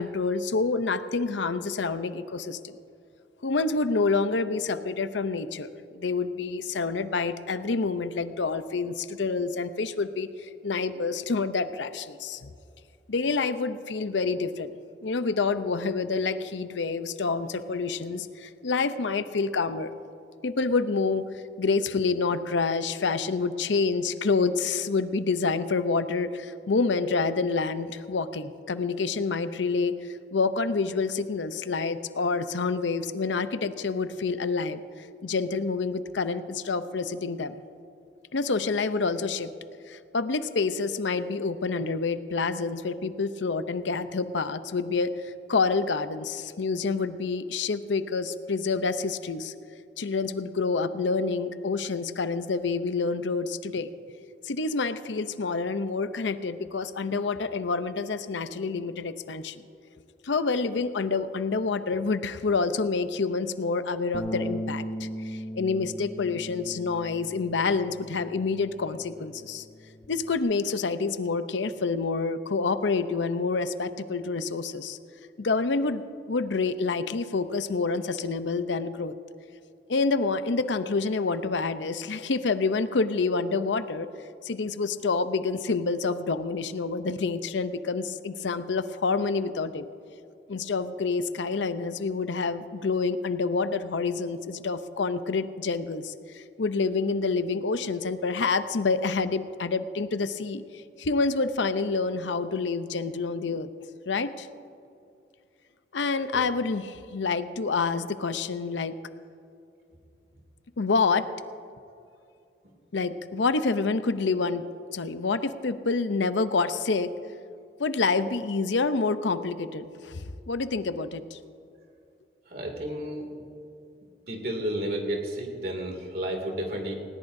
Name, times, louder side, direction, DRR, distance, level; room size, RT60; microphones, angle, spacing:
voice 1, 0.0-2.8 3.4-12.5 13.1-19.9 20.4-21.2 21.6-37.6 38.3-39.5 39.9-49.5 50.0-53.9 54.4-59.6 60.2-69.6 70.1-75.0 75.4-79.1 79.9-84.1 84.4-89.9 90.5-103.7 104.1-104.5 105.9-109.0 110.8-111.3 112.9-114.7 114.9-117.1 117.8-121.4, left 4 dB, 90° left, 11 dB, 0.7 m, -28 dB
Bass guitar, 64.1-70.4, equal, 25° left, 0.7 m, -38 dB
voice 2, 122.5-123.3 124.3-126.9, right 1 dB, 55° right, 2 dB, 2.5 m, -32 dB
19.5 x 18.0 x 2.7 m, 2.5 s
head